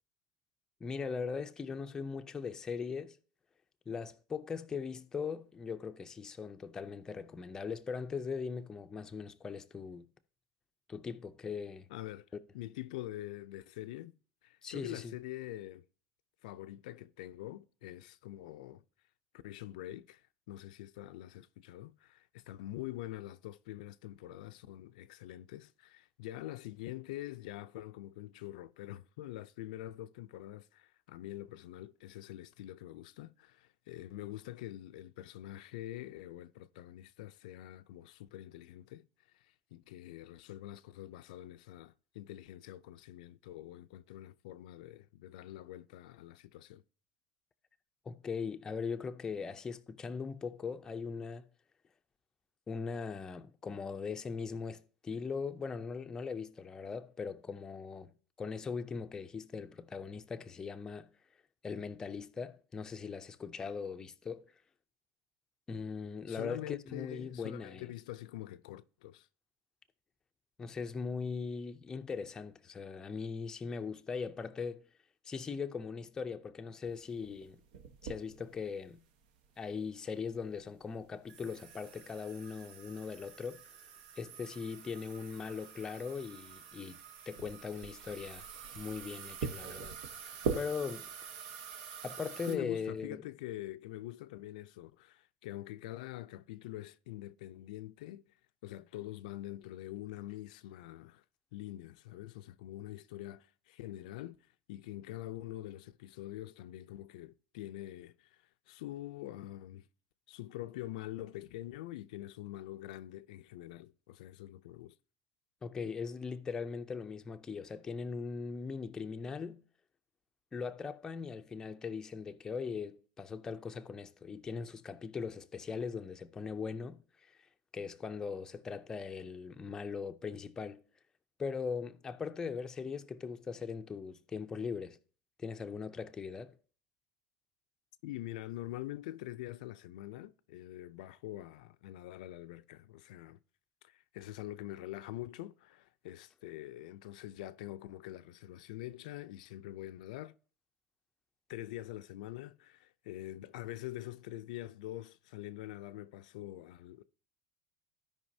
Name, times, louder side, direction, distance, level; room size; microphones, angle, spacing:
voice 1, 0.8-3.2 3.9-10.1 10.9-11.9 14.6-15.1 48.1-51.5 52.7-61.1 61.6-64.4 65.7-67.9 70.6-74.8 75.2-77.6 78.0-79.0 79.6-83.6 84.2-88.5 88.7-90.0 90.2-91.1 92.0-93.2 115.6-119.6 120.5-127.3 127.7-130.8 131.4-135.0 135.4-136.5, left 5 dB, 15° left, 0.4 m, -40 dB
voice 2, 11.9-12.3 12.5-14.1 14.4-15.8 16.4-18.8 19.3-39.1 39.3-46.8 66.3-69.3 92.5-98.2 98.6-101.2 101.5-109.9 110.3-114.9 138.0-143.4 143.8-150.3 151.5-157.0, left 15 dB, 90° left, 0.4 m, -45 dB
sound 1, 76.9-92.6, right 6 dB, 80° right, 1.0 m, -44 dB
15.5 x 5.2 x 2.7 m
cardioid pair, 160°, 4 cm